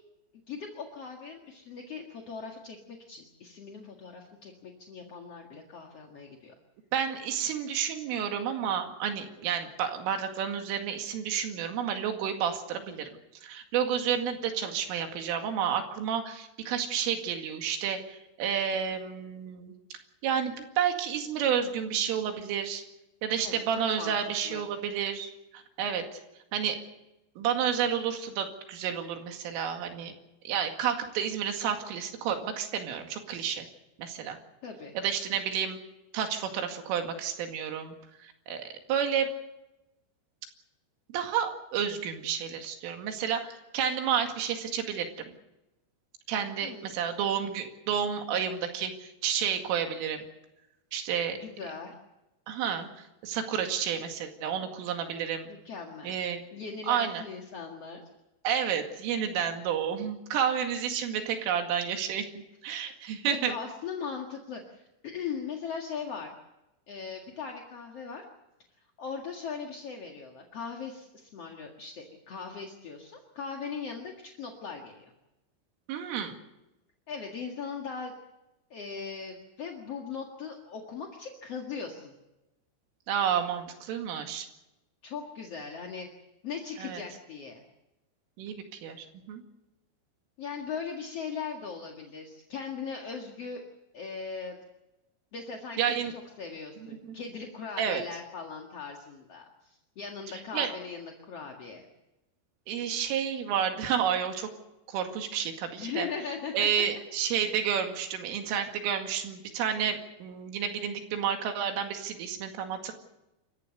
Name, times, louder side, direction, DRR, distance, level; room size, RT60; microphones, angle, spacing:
voice 1, 0.5-6.5 23.4-24.2 24.4-24.6 34.6-35.0 46.6-46.8 51.3-51.9 55.5-56.2 56.5-58.0 63.3-66.3 66.9-68.2 69.0-75.1 77.1-78.1 78.7-82.1 85.0-86.1 86.4-87.6 90.4-93.6 93.9-94.6 95.3-101.9 105.8-106.7 108.3-108.5, left 5 dB, 55° left, 1 dB, 1.8 m, -39 dB
voice 2, 6.9-13.1 13.4-19.7 20.2-22.8 23.2-26.2 26.5-26.8 27.4-30.1 30.5-33.7 34.0-34.4 35.0-35.8 36.1-37.9 38.2-39.3 41.1-45.3 46.3-50.3 50.9-51.4 52.5-55.5 56.0-56.4 56.9-57.2 58.4-62.3 62.6-63.6 75.9-76.4 83.1-84.5 86.8-87.0 88.4-89.4 95.8-96.1 97.0-97.2 97.8-98.0 100.5-100.7 102.7-104.5 104.9-106.1 106.5-112.9, right 8 dB, 85° right, 5 dB, 4.7 m, -30 dB
28.0 x 15.0 x 8.1 m, 0.95 s
omnidirectional pair, 5.6 m